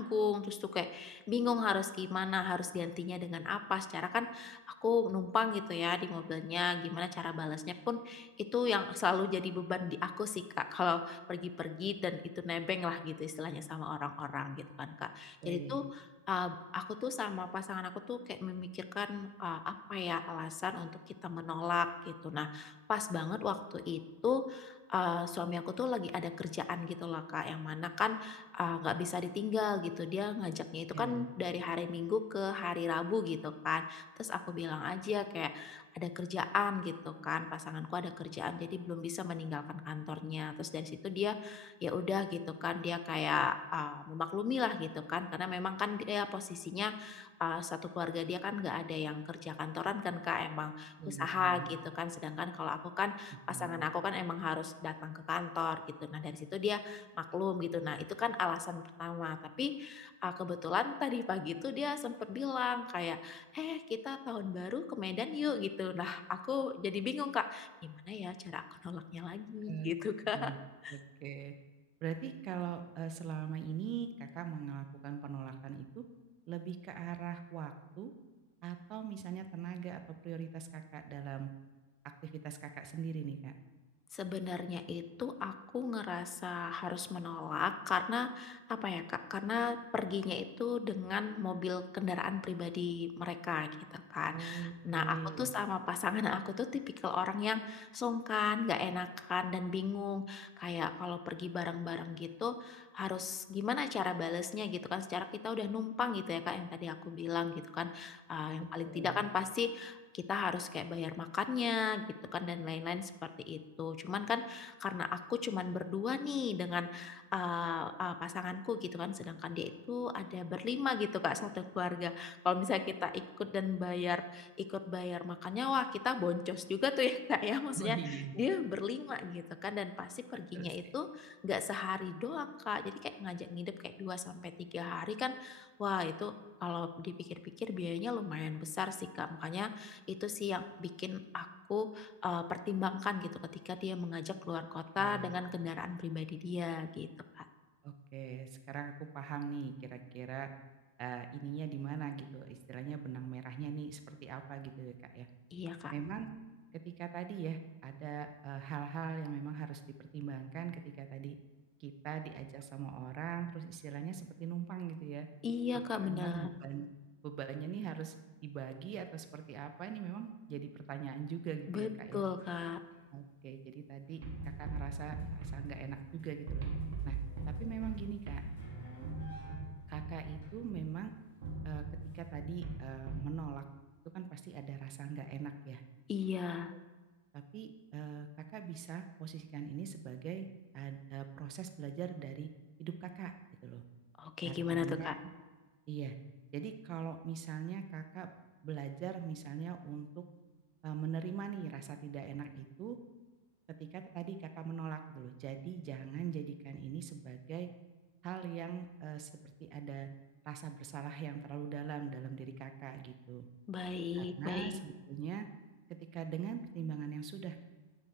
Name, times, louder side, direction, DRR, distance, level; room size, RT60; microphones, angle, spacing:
voice 1, 0.0-70.5 70.8-71.0 84.1-136.3 136.6-143.3 143.6-147.1 147.3-147.5 155.5-155.9 165.4-166.5 171.7-172.8 186.1-186.7 194.2-195.2 213.7-214.8, left 6 dB, 25° left, 11 dB, 0.4 m, -36 dB
voice 2, 15.4-15.8 30.9-31.3 51.0-51.7 53.5-53.9 69.6-69.9 70.2-70.6 70.9-71.5 72.0-76.0 76.5-78.1 78.6-81.5 82.2-83.5 94.3-95.5 108.8-109.2 127.8-128.3 130.5-130.9 145.0-145.3 147.8-150.5 151.0-155.3 155.9-156.3 156.7-161.4 161.8-165.3 165.7-166.9 167.2-168.1 168.4-172.2 173.1-176.7 177.0-177.2 177.5-178.4 179.9-181.1 181.6-181.8 182.1-183.6 184.1-185.8 187.3-190.5 190.7-192.5 192.8-193.3 193.6-193.8 194.4-195.2 195.9-196.1 196.5-198.3 198.6-200.2 200.8-203.0 203.8-207.7 208.2-209.3 209.6-210.1 210.5-213.5 214.1-215.5 215.9-217.6, right 8 dB, 40° right, 8 dB, 0.6 m, -42 dB
sound 1, 172.4-173.4 173.8-182.7, equal, 80° left, 1.8 m, -56 dB
sound 2, 174.2-176.1 176.5-180.9 181.4-183.4, right 3 dB, 70° right, 1.3 m, -40 dB
8.8 x 3.2 x 4.4 m, 1.2 s
hypercardioid pair, 115°, 0 cm